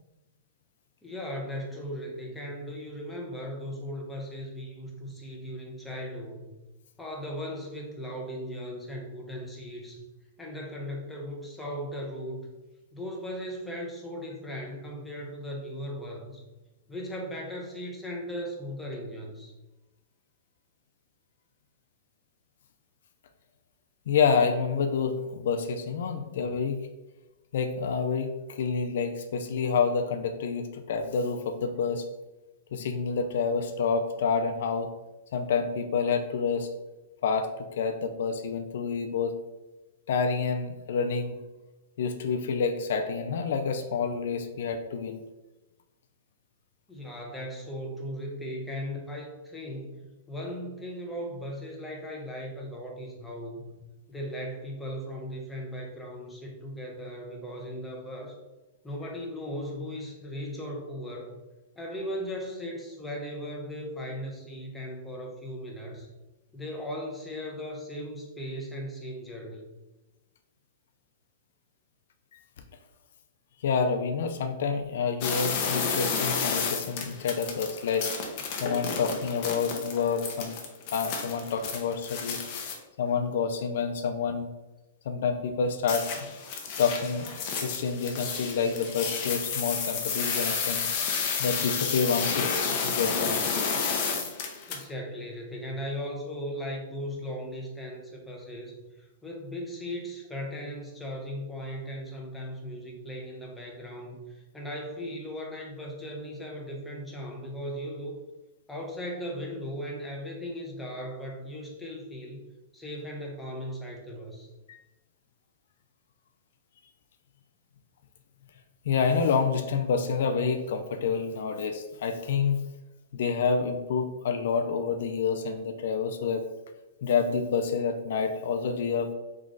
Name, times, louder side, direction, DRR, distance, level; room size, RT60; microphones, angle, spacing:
voice 1, 1.0-6.5 7.0-10.0 10.4-12.5 12.9-16.4 16.9-19.5 46.9-53.8 54.1-58.4 58.8-61.3 61.8-66.1 66.5-69.7 94.7-108.1 108.7-112.4 112.7-114.5, equal, 5° left, -2 dB, 0.8 m, -37 dB
voice 2, 24.1-26.8 27.5-32.0 32.7-34.9 35.3-36.7 37.2-39.4 40.1-41.4 42.0-45.2 73.6-78.1 78.6-80.5 80.9-82.4 83.0-84.5 85.0-86.3 86.8-87.3 87.6-90.9 91.4-93.4 114.7-114.8 118.8-122.6 123.1-126.4 127.0-129.1, left 5 dB, 70° left, 7 dB, 0.4 m, -28 dB
sound 1, 75.2-82.7 85.9-94.8, left 5 dB, 45° left, 0.8 m, -31 dB
3.8 x 3.1 x 3.8 m, 1.1 s
hypercardioid pair, 150°, 0 cm